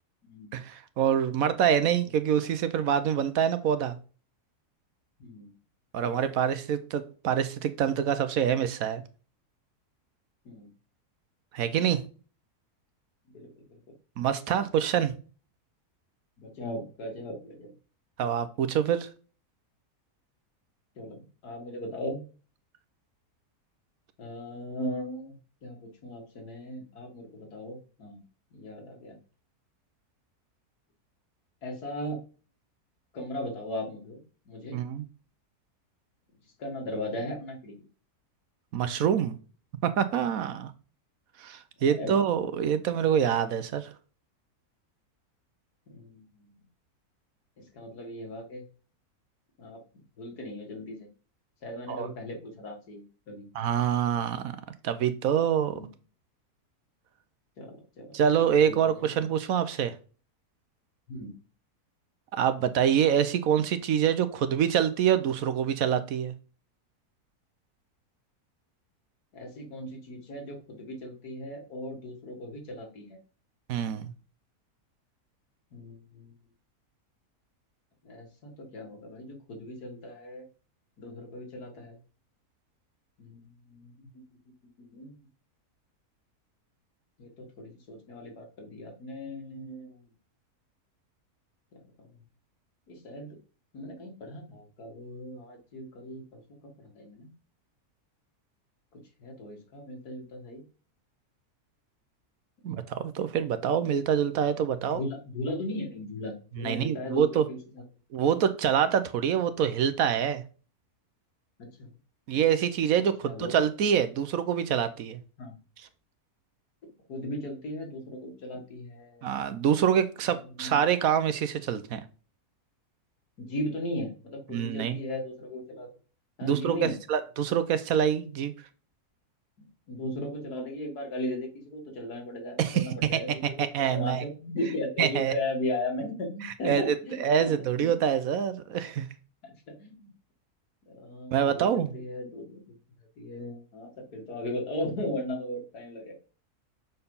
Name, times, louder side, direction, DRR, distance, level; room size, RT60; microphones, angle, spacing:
voice 1, 0.5-4.0 5.9-9.0 11.5-12.0 14.2-15.1 18.2-19.1 34.7-35.0 38.7-39.4 39.8-40.7 41.4-43.9 51.9-52.1 53.5-54.6 54.8-55.8 58.1-59.9 62.3-66.3 73.7-74.1 102.6-105.0 106.6-107.5 108.1-110.4 112.3-115.2 119.2-122.0 124.5-125.0 126.4-128.5 132.6-133.2 133.6-134.2 135.0-135.3 136.4-139.1 141.3-141.9, right 8 dB, 70° right, 12 dB, 1.1 m, -26 dB
voice 2, 5.2-5.5 6.1-6.2 10.5-10.7 13.3-13.8 16.4-17.7 21.0-22.2 24.2-25.4 25.6-28.2 28.5-29.2 31.6-32.2 33.1-34.8 36.6-37.8 41.8-42.1 45.9-46.3 47.6-48.6 49.6-49.8 50.2-51.0 51.6-53.5 55.7-55.9 57.6-58.8 61.1-61.4 69.3-73.2 75.7-76.3 78.0-80.4 81.0-82.0 83.2-84.1 84.8-85.2 87.2-90.0 92.0-92.1 92.9-93.4 93.7-96.4 97.0-97.3 98.9-100.6 102.6-102.7 104.9-107.6 108.3-108.4 111.6-111.9 113.2-113.5 115.4-115.6 117.1-119.4 120.6-120.8 123.4-125.9 126.4-127.0 129.6-137.5 137.8-137.9 139.4-140.1 140.9-142.6 143.2-146.1, left 1 dB, 85° left, 2 dB, 2.3 m, -37 dB
6.6 x 4.5 x 5.4 m, 0.37 s
omnidirectional pair, 1.6 m